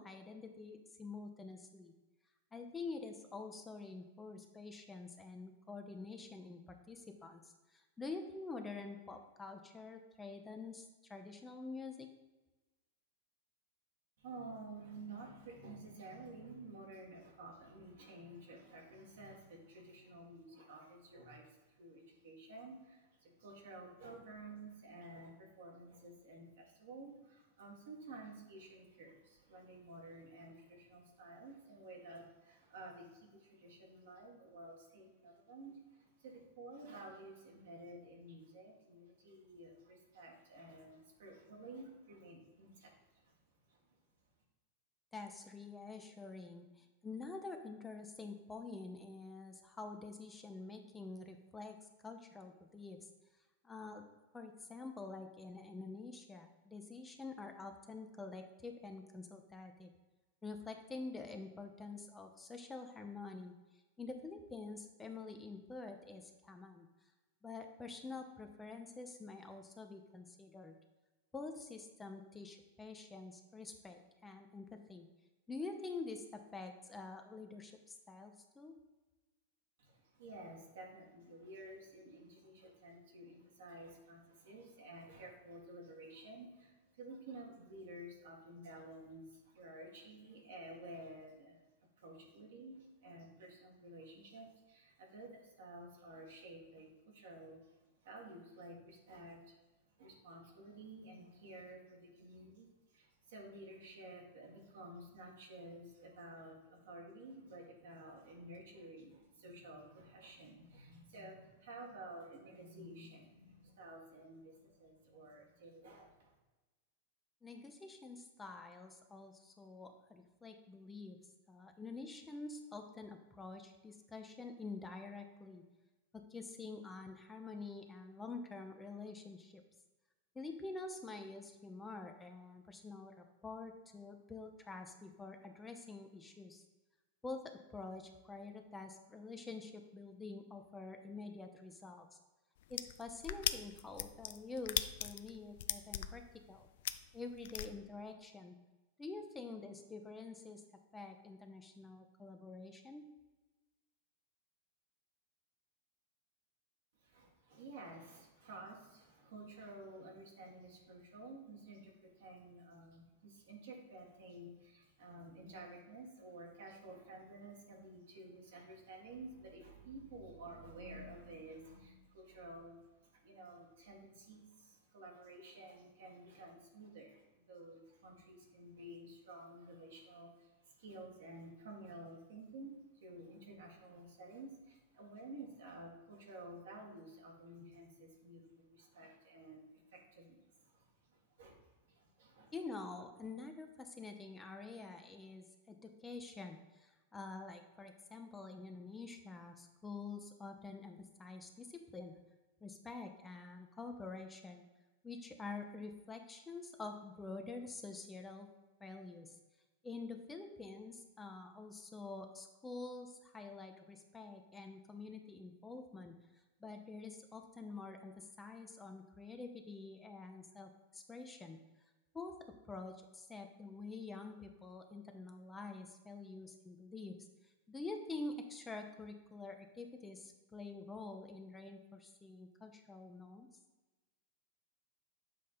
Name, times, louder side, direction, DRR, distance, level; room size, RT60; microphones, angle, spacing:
voice 1, 0.0-1.9 2.5-12.1 45.1-53.1 53.6-54.1 54.3-59.9 60.4-63.5 64.0-66.9 67.4-70.8 71.3-75.1 75.5-78.8 117.4-121.2 121.5-125.6 126.1-129.6 130.3-136.6 137.2-142.2 142.7-146.7 147.1-148.6 149.0-150.7 150.9-153.1 192.5-202.1 202.6-204.7 205.0-208.5 208.8-209.4 209.8-221.6 222.1-227.2 227.7-233.5, left 3 dB, 15° left, 5 dB, 0.7 m, -48 dB
voice 2, 14.2-43.4 43.7-43.8 79.8-91.6 92.0-99.6 99.9-116.3 157.0-192.5, right 2 dB, 60° right, 0 dB, 1.8 m, -53 dB
sound 1, 142.6-147.7, left 12 dB, 55° left, 0.3 m, -38 dB
7.5 x 3.6 x 4.3 m, 1.1 s
figure-of-eight pair, 90°, 0 cm